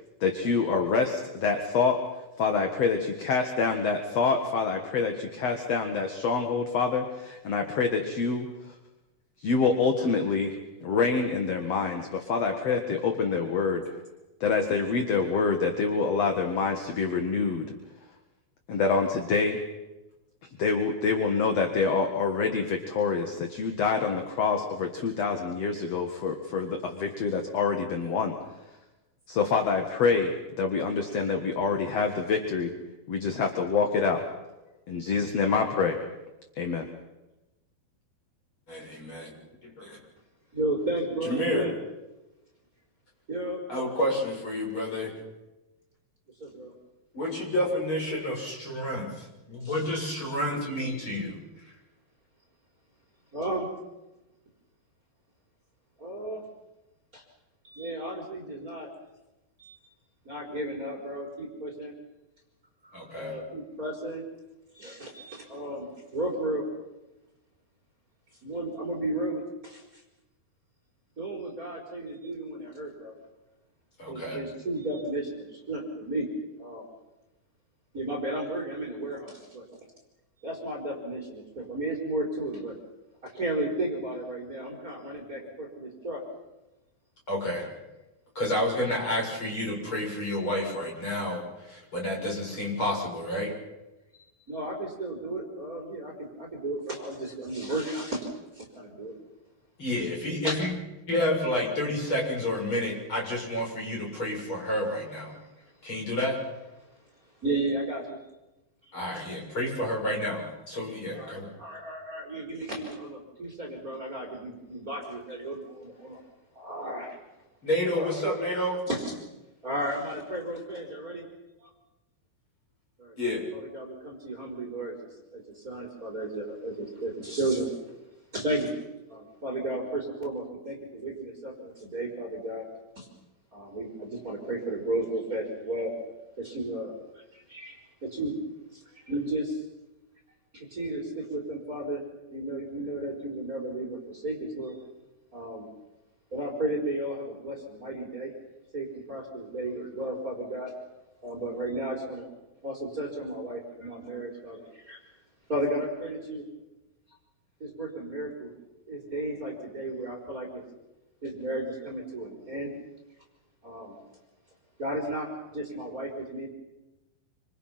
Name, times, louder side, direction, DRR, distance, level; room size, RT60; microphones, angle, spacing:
voice 1, 0.2-2.0 2.4-8.8 9.4-14.0 14.4-17.7 18.7-19.6 20.6-28.4 29.3-32.7 33.1-34.2 34.9-36.0 36.6-36.9, left 5 dB, 50° left, 5 dB, 2.4 m, -26 dB
voice 2, 38.7-40.0 41.2-41.7 43.7-45.1 47.1-51.4 62.9-63.4 74.0-74.4 87.3-87.7 88.3-93.5 99.8-100.7 101.1-105.3 105.8-106.4 108.9-111.5 117.6-118.8 123.2-123.4, left 1 dB, 30° left, -2 dB, 8.2 m, -30 dB
voice 3, 40.5-41.7 43.3-43.6 46.4-46.7 49.6-49.8 50.6-51.1 53.3-53.7 56.0-56.4 57.1-57.2 57.6-58.9 59.6-59.8 60.2-61.9 62.8-64.2 64.7-66.6 68.4-70.0 71.2-73.1 74.1-76.3 76.6-76.8 77.9-79.6 80.4-82.8 83.2-86.2 89.4-89.5 90.2-90.4 94.5-98.2 98.5-99.1 100.4-100.6 107.4-108.2 108.8-109.4 111.1-116.2 116.5-117.1 117.9-118.2 118.9-119.1 119.6-121.2 121.6-121.7 123.0-123.2 123.5-125.0 125.3-127.7 128.3-128.7 129.1-132.6 133.0-133.1 133.5-135.9 136.4-136.9 137.3-138.4 138.7-139.6 140.5-142.0 142.3-144.8 145.3-145.7 146.3-148.3 148.7-150.7 151.2-152.2 152.6-155.0 155.5-156.4 157.6-158.5 158.9-160.6 161.2-162.7 163.6-164.0 164.8-166.5, right 1 dB, 20° right, 0 dB, 4.8 m, -34 dB
28.5 x 26.0 x 5.9 m, 1.0 s
omnidirectional pair, 4.4 m